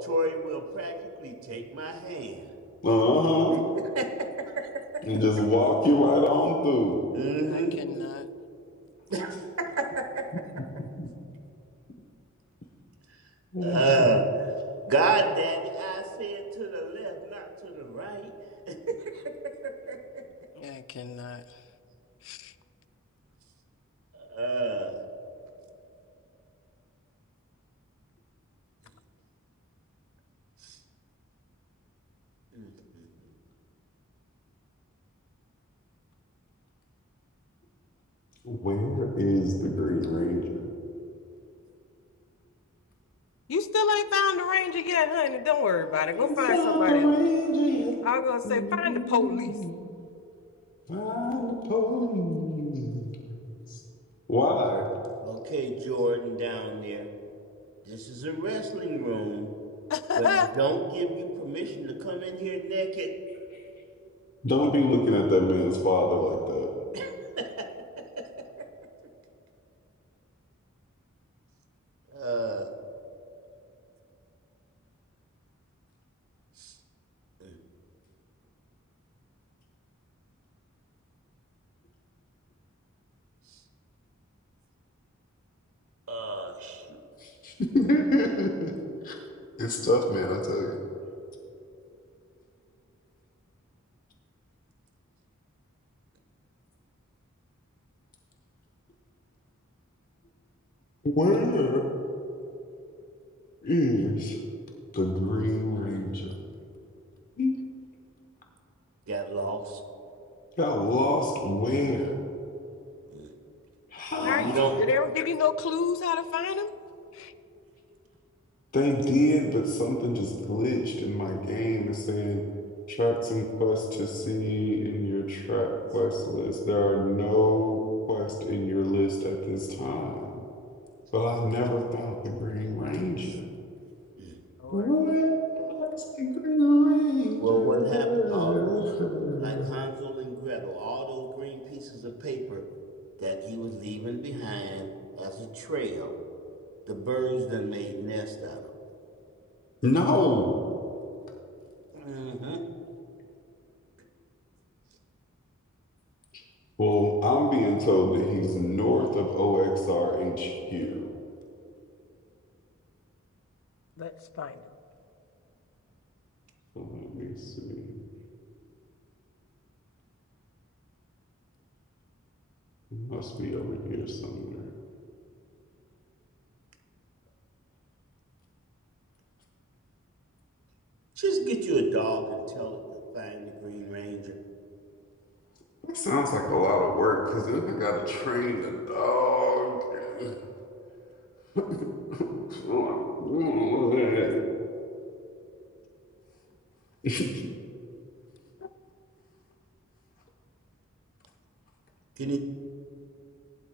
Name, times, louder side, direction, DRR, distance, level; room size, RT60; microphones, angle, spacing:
voice 1, 0.0-2.4 3.5-3.6 3.9-4.3 4.6-5.0 7.1-7.7 9.1-10.2 13.6-14.5 14.9-18.3 18.7-19.2 19.6-20.2 24.1-24.9 30.6-30.8 32.5-33.0 55.2-57.1 57.8-59.5 60.2-63.1 66.9-67.7 68.2-68.3 72.1-72.7 76.6-76.7 77.4-77.5 86.1-87.0 109.1-109.8 113.1-113.3 114.1-114.7 133.2-133.4 134.2-134.3 137.4-138.9 139.4-142.6 143.2-144.9 145.2-146.1 146.9-148.7 151.9-152.6 181.2-184.3 202.2-202.4, right 2 dB, 85° right, 6 dB, 1.0 m, -30 dB
voice 2, 2.8-3.6 5.1-7.0 11.0-11.1 13.5-14.1 38.4-40.7 46.1-48.0 48.4-49.8 50.9-53.4 53.7-53.8 54.3-54.9 64.4-66.7 87.2-88.7 89.0-89.1 89.6-90.8 101.0-101.8 103.6-104.4 104.9-106.3 107.4-107.6 110.6-112.1 113.9-114.7 118.7-122.4 122.9-127.8 128.1-130.4 131.1-133.5 134.7-139.7 149.8-150.6 156.8-161.0 166.8-167.8 172.9-174.5 185.8-190.3 191.5-191.8 192.1-194.4 197.0-197.5, left 1 dB, 40° left, 2 dB, 0.9 m, -26 dB
voice 3, 7.5-8.3 20.6-21.4 22.2-22.5 43.5-47.1 48.0-49.6 59.9-60.5 114.2-116.7 117.1-117.3 134.6-134.9 164.0-164.6, left 6 dB, 65° left, 12 dB, 0.4 m, -27 dB
18.5 x 11.5 x 2.2 m, 2.7 s
head